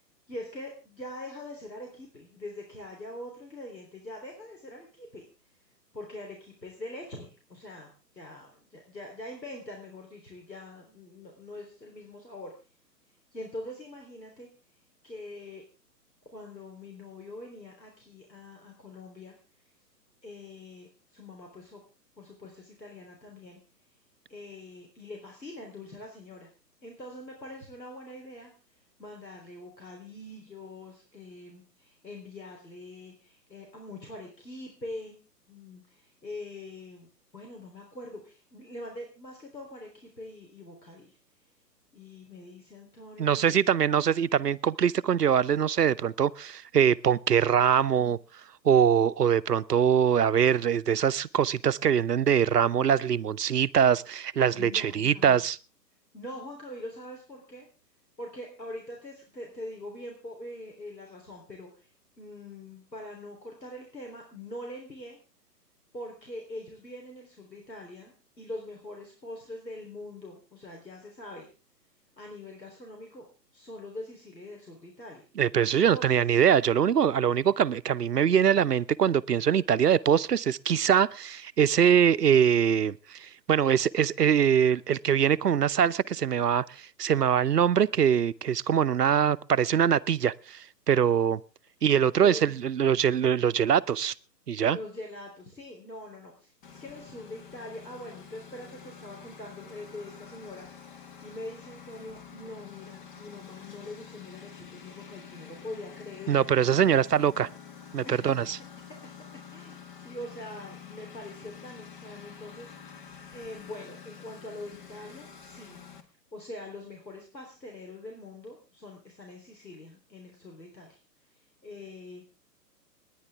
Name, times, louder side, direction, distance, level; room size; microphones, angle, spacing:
voice 1, 0.3-5.3 5.9-12.5 13.3-14.5 15.0-15.6 16.3-19.3 20.2-21.8 22.2-23.6 24.3-26.5 26.8-28.5 29.0-35.2 35.5-41.2 41.9-43.9 47.9-48.1 54.6-55.5 56.1-57.7 58.2-61.9 62.2-65.2 65.9-71.5 72.2-73.3 73.5-75.3 75.8-76.2 92.2-92.6 94.7-96.5 96.8-106.4 108.0-108.5 109.5-113.0 113.3-115.8 116.3-121.0 121.3-122.2, left 1 dB, 85° left, 3.7 m, -43 dB
voice 2, 43.2-48.2 48.6-55.6 75.4-91.4 91.8-94.1 94.5-94.8 106.3-107.5 107.9-108.6, right 8 dB, 70° right, 0.7 m, -23 dB
Engine, 96.6-116.0, left 7 dB, 30° left, 1.5 m, -48 dB
29.0 x 10.0 x 3.5 m
figure-of-eight pair, 130°, 49 cm